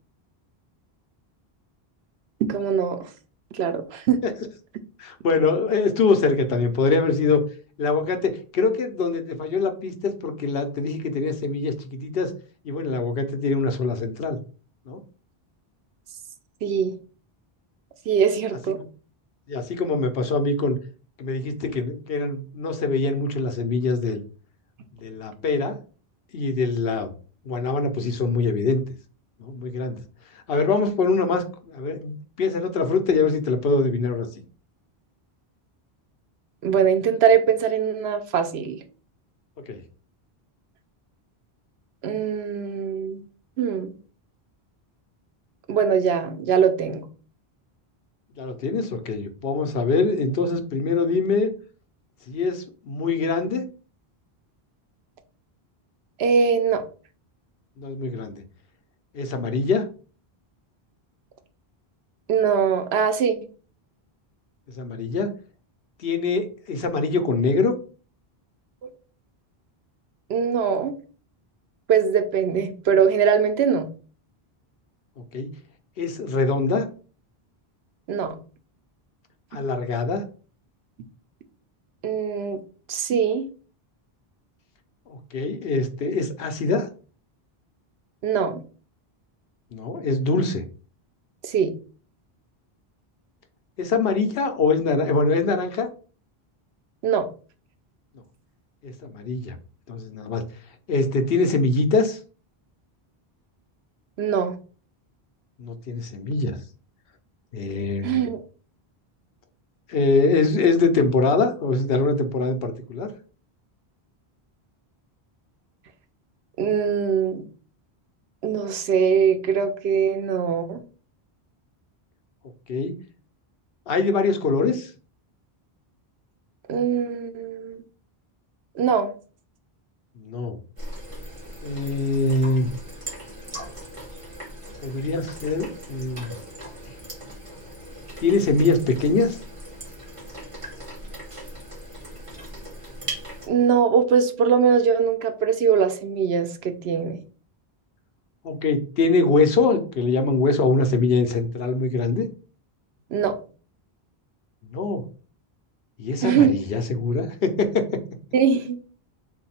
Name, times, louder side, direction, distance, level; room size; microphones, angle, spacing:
voice 1, 2.5-3.0 3.5-4.2 16.6-17.0 18.1-18.8 36.6-38.8 42.0-43.2 43.6-43.9 45.7-47.1 56.2-56.8 62.3-63.4 68.8-68.9 70.3-70.9 71.9-73.9 78.1-78.4 82.0-82.6 82.9-83.5 88.2-88.6 91.4-91.7 97.0-97.3 104.2-104.6 108.0-108.4 116.6-117.4 118.4-120.8 126.7-127.8 128.7-129.1 143.4-147.2 153.1-153.4 156.2-156.5 158.3-158.8, right 7 dB, 85° right, 0.9 m, -21 dB
voice 2, 5.0-7.4 7.8-12.3 12.6-14.4 14.9-15.0 18.8-18.9 19.5-20.8 21.2-24.2 25.0-25.8 26.3-27.1 27.4-28.8 29.4-30.0 30.5-34.3 39.7-39.8 48.4-51.5 52.3-53.7 57.8-58.4 59.1-59.9 64.7-65.3 66.0-67.7 75.3-75.5 76.0-76.8 79.5-80.3 85.1-86.9 89.7-90.6 93.8-95.9 98.8-99.6 99.9-100.4 100.9-102.2 105.6-106.6 107.5-108.2 109.9-113.1 122.7-122.9 123.9-124.9 130.2-130.6 131.6-132.7 134.8-136.4 138.2-139.4 148.4-152.2 154.7-155.1 156.0-158.0, left 3 dB, 70° left, 0.9 m, -23 dB
sound 1, 130.8-143.5, right 1 dB, 30° right, 1.4 m, -39 dB
3.8 x 2.6 x 4.2 m
omnidirectional pair, 1.0 m